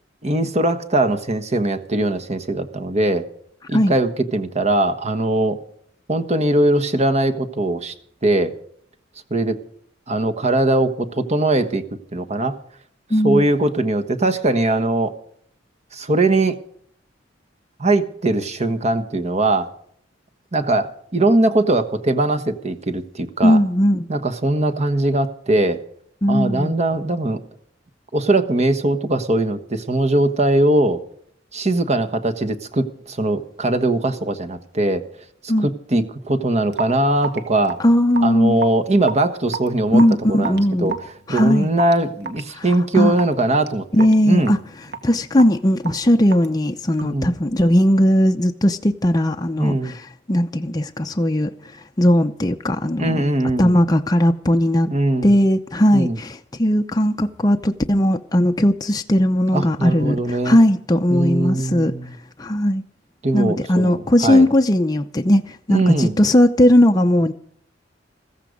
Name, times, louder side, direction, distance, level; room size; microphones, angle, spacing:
voice 1, 0.2-3.2 3.7-5.6 6.1-7.9 8.2-8.5 9.3-9.6 10.1-11.8 12.1-12.5 13.2-15.1 15.9-16.6 17.8-19.7 20.5-23.6 24.1-25.8 26.3-27.4 28.1-31.0 31.5-35.0 35.4-37.8 38.2-40.0 40.3-40.9 41.3-44.5 47.0-47.3 49.6-49.9 53.0-53.7 54.9-55.3 55.9-56.2 59.5-60.6 61.1-62.1 63.2-64.4 65.7-66.2, right 2 dB, 35° right, 1.3 m, -20 dB
voice 2, 13.1-13.4 23.4-24.1 26.2-26.8 35.5-35.7 37.8-38.6 39.9-41.0 41.3-41.7 42.5-42.6 42.9-43.2 43.9-44.6 45.0-53.2 53.6-54.9 55.2-61.9 62.4-62.8 63.3-67.3, equal, 20° left, 0.6 m, -18 dB
Raindrop / Drip, 36.7-47.2, right 5 dB, 60° right, 1.7 m, -33 dB
15.5 x 14.5 x 5.2 m
head